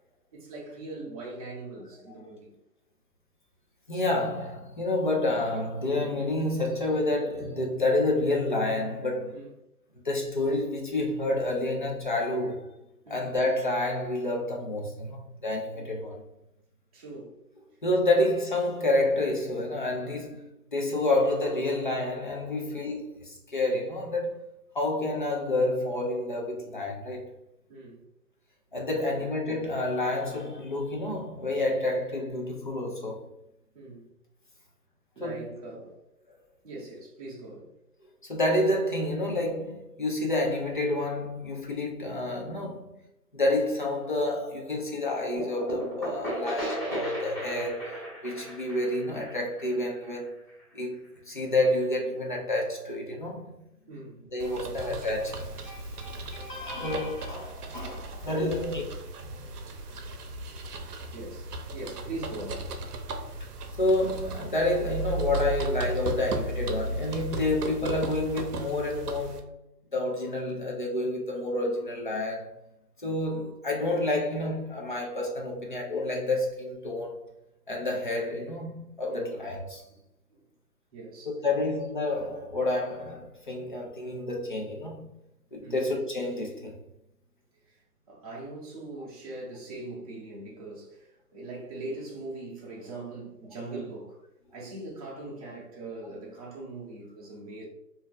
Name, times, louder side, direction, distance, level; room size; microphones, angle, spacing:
voice 1, 0.3-2.5 9.3-9.5 13.0-13.2 15.7-15.9 16.9-17.4 22.6-22.7 27.7-28.0 29.1-29.3 33.7-34.1 35.1-36.0 36.6-37.7 53.9-54.2 54.6-54.8 58.1-58.9 61.1-62.7 79.1-79.3 80.3-80.4 80.9-81.3 85.6-85.9 87.7-87.8 88.1-94.2 94.5-97.6, right 2 dB, 25° right, 0.7 m, -41 dB
voice 2, 3.9-9.4 10.0-12.7 13.1-16.2 17.8-20.5 20.7-24.4 24.7-27.3 28.7-33.3 35.2-35.4 38.2-42.9 43.3-48.0 48.2-50.3 50.7-51.0 51.3-53.6 54.3-58.8 63.8-69.5 69.9-72.5 73.0-77.1 77.7-79.8 81.4-85.1 85.5-86.8, left 2 dB, 35° left, 0.4 m, -29 dB
sound 1, 45.4-50.9, equal, 15° left, 0.9 m, -36 dB
sound 2, 54.4-69.4, right 2 dB, 75° right, 0.7 m, -36 dB
2.6 x 2.1 x 3.8 m
hypercardioid pair, 145°, 47 cm